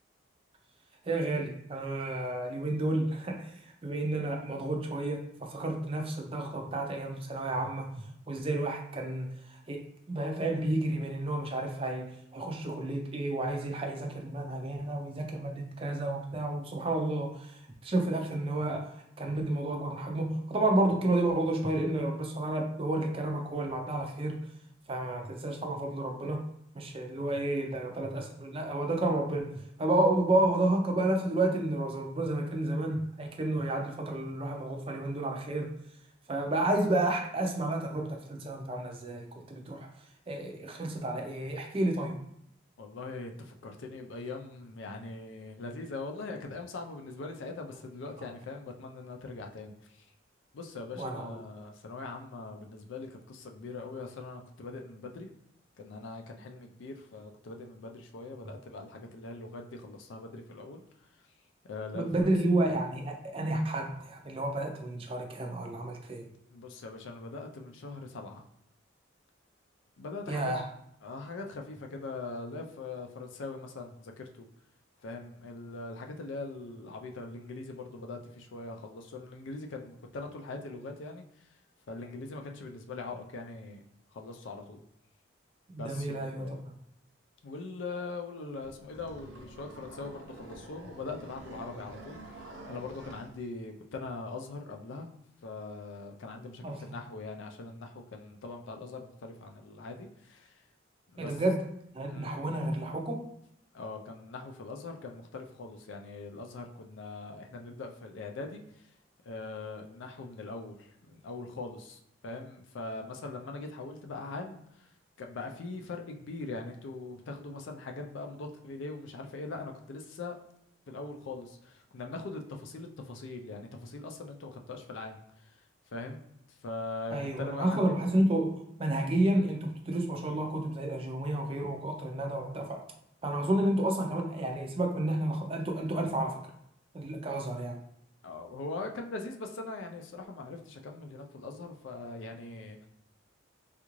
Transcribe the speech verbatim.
ايه يا غالي، انا اليومين دول بما ان انا مضغوط شويه فافتكرت نفس الضغطه بتاعت ايام ثانويه عامه. وازاي الواحد كان إيه بقى فاهم بيجري بين ان هو مش عارف هي- هيخش كليه ايه، وعايز يلحق يذاكر منهج هنا ويذاكر ماده كذا وبتاع. وسبحان الله اكتشف في الاخر ان هو كان مدي الموضوع اكبر من حجمه. وطبعا برضه الكلمه دي مغلوطه شويه، لان ربنا سبحانه وتعالى هو اللي كرمك، هو اللي معدي على خير. فما تنساش طبعا فضل ربنا، مش اللي هو ايه ده ثلاث اسئله، لا هو ده كرم ربنا. فبقى بقى بفكر بقى نفسي دلوقتي ان ربنا زي ما كان زمان هيكرمني ويعدي الفتره اللي الواحد مضغوط فيها اليومين دول على خير. فبقى عايز بقى أح- اسمع بقى تجربتك في ثالث ثانوي، انت عامله ازاي؟ كنت بتروح إيه؟ خلصت على ايه؟ احكي لي طيب. والله انت فكرتني بايام يعني لذيذه. والله كانت ايام صعبه بالنسبه لي ساعتها، بس دلوقتي يعني فاهم بتمنى انها ترجع تاني. بص يا باشا، وانا والله. انا ثانويه عامه بالنسبه لي كانت قصه كبيره قوي. اصلا انا كنت بادئ من بدري، كان انا كان حلمي كبير، فكنت بادئ من بدري شويه. بدات بقى الحاجات اللي هي اللغات دي خلصتها بدري في الاول. آه لا ب- بدري اللي هو يعني انا حد يعني اللي هو بدات من شهر كام ولا عملت ايه؟ بص يا باشا، انا بدات من شهر سبعة. بدأت حاجات ياه. آه، حاجات خفيفة كده، لا ف- فرنساوي مثلا ذاكرته. فاهم ال- الحاجات اللي هي العبيطة. الإنجليزي برضو بدأت فيه شوية خلصته. الإنجليزي كان كنت أنا طول حياتي لغات يعني، فالإنجليزي ما كانش بالنسبة لي عائق يعني، خلصته على طول. بس جميل، ايوه و... طبعا. وال... وال... اسمه ايه ده، وشوية فرنساوي برضو خلصتهم، وبدأت بعدهم عربي على طول. أنا برضو كان عندي، كنت أنا أزهر قبلها، فكان عندي مشاكل في اصلا النحو يعني، عشان النحو كان طبعا بتاع الأزهر مختلف عن العادي. ايه ده بس بجد؟ مم. نحونا غير نحوكم؟ اه كان النحو في الازهر كان مختلف خالص يعني. الازهر كنا احنا بنبدا في الاعدادي آه النحو من الاول، من اول خالص فاهم. فمثلا لما انا جيت حولت بقى عام، كان بقى في فرق كبير يعني. انتوا بتاخدوا مثلا حاجات بقى مضاد اليه ومش عارفه ايه، لا انا كنت لسه في الاول خالص. كنا بناخد التفاصيل التفاصيل يعني، تفاصيل اصلا انتوا ما خدتوهاش في العام، فاهم. فكنت انا ايوه انا اصلا واحد. بحس ان انتوا منهجيا انتوا بتدرسوا ما شاء الله كتب زي الاجروميه وغيره وقطر الندى وبتاع. فانا اظن ان انتوا اصلا كمان يعني سيبك من ان احنا نخ- انتوا انتوا الف على فكره ال- كازهر يعني. آه، هو كان لذيذ، بس انا يعني الصراحه ما عرفتش اكمل هناك في الازهر فيعني.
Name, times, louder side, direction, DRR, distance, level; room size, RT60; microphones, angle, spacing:
voice 1, 1.1-3.5 3.8-7.9 8.3-18.9 19.2-24.4 24.9-26.4 26.7-29.5 29.8-35.7 36.3-39.9 40.3-42.2 51.0-51.4 61.9-66.3 70.3-70.6 85.7-86.6 96.6-96.8 101.2-101.6 101.9-103.2 127.1-128.5 128.8-132.8 133.2-136.4 136.9-137.8, right 1 dB, 30° right, 3 dB, 0.4 m, -31 dB
voice 2, 42.8-50.1 50.5-55.3 55.8-60.8 61.6-62.3 66.5-68.4 70.0-70.6 71.0-74.5 75.0-81.5 81.9-83.8 84.1-84.8 85.8-86.6 87.4-95.1 95.4-100.6 101.1-101.4 102.1-102.3 103.7-108.9 109.3-120.4 120.9-128.0 138.2-142.9, left 3 dB, 75° left, 3 dB, 0.4 m, -41 dB
sound 1, 88.6-93.3, right 2 dB, 75° right, 0.6 m, -48 dB
3.5 x 2.4 x 3.0 m, 0.76 s
head